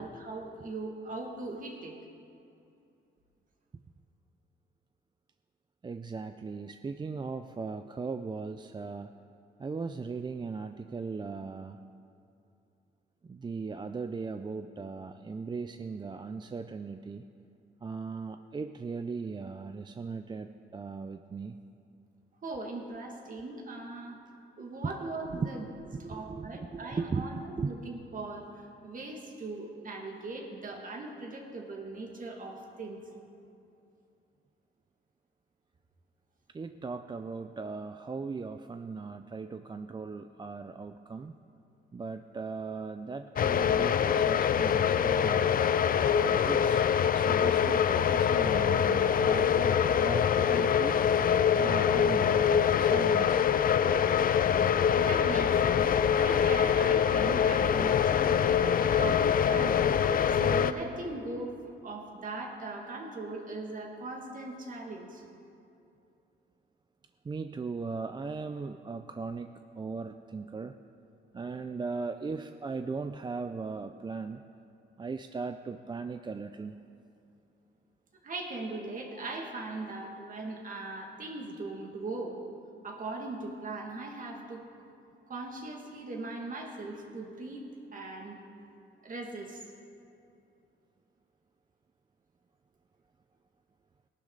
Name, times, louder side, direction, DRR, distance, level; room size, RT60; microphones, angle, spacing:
voice 1, 0.0-2.0 22.4-24.2 24.6-25.7 26.1-33.0 54.9-59.9 60.3-65.2 78.2-82.4 82.8-84.6 85.3-88.4 89.0-89.6, right 2 dB, 45° right, 1 dB, 2.1 m, -39 dB
voice 2, 5.8-9.1 9.6-11.8 13.2-17.2 17.8-21.6 24.8-24.9 25.2-25.5 25.8-27.8 36.5-41.3 41.9-45.5 46.1-46.9 47.1-51.0 51.5-53.5 67.2-70.8 71.3-74.4 75.0-76.8, right 4 dB, 20° right, 8 dB, 0.4 m, -38 dB
sound 1, 43.4-60.7, left 8 dB, 45° left, 0.5 m, -24 dB
18.0 x 11.5 x 3.9 m, 2.6 s
cardioid pair, 90°, 20 cm